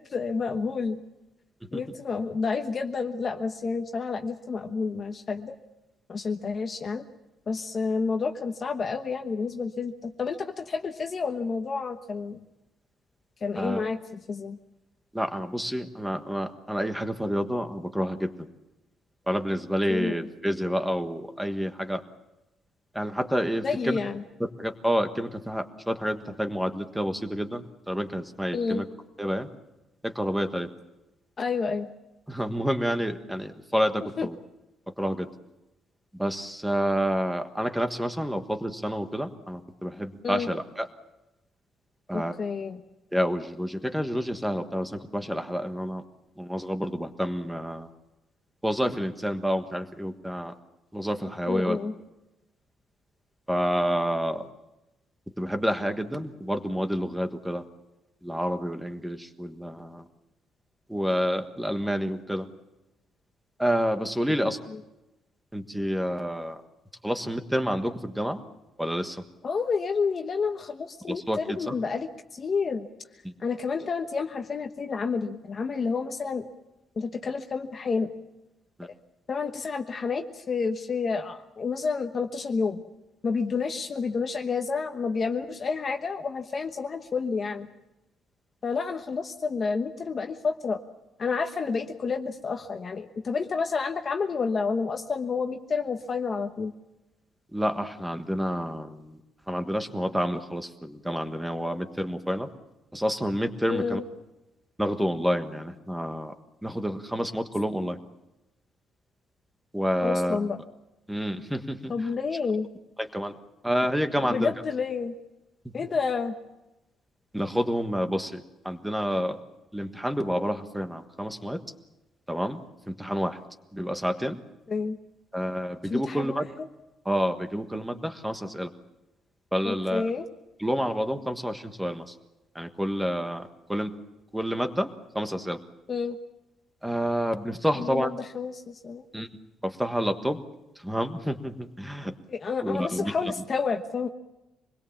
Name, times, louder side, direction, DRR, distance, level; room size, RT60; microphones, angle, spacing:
voice 1, 0.1-1.0 1.7-5.5 6.1-7.1 7.5-12.4 13.4-14.0 14.3-14.6 19.9-20.3 23.6-24.2 28.5-28.8 31.4-31.9 34.2-34.3 40.2-40.5 42.1-42.8 51.5-51.9 69.4-72.9 73.4-76.5 77.0-78.1 78.8-78.9 79.3-82.8 83.2-87.7 88.6-90.8 91.2-96.7 103.7-104.1 110.0-110.6 111.9-112.7 114.2-115.1 115.7-116.3 124.7-125.0 125.9-126.5 129.6-130.3 135.9-136.2 137.7-139.0 142.3-144.1, left 5 dB, 30° left, 5 dB, 1.2 m, -29 dB
voice 2, 13.5-13.9 15.1-18.5 19.3-22.0 22.9-24.0 24.4-28.9 29.2-29.5 30.0-30.7 32.3-34.4 35.0-35.3 36.1-40.9 42.1-42.3 43.1-46.0 46.4-47.9 48.6-50.5 50.9-51.8 53.5-54.5 55.4-57.6 58.2-60.0 60.9-62.5 63.6-64.6 65.5-66.6 67.0-68.4 68.8-69.2 71.1-71.7 73.2-73.3 78.8-78.9 97.5-99.2 99.5-102.5 102.9-104.0 104.8-106.3 106.6-108.0 109.7-110.5 111.1-111.9 113.0-113.3 113.6-114.5 115.6-115.7 117.3-119.4 119.7-121.6 122.3-123.4 123.7-124.4 125.3-126.5 127.0-128.7 129.5-130.1 130.6-132.2 132.5-133.9 134.3-134.9 135.1-135.6 136.8-138.1 139.1-139.3 139.6-140.4 140.7-142.1 142.6-143.1, equal, 5° right, 7 dB, 1.4 m, -29 dB
26.0 x 21.0 x 7.2 m, 0.96 s
cardioid pair, 160°, 0 cm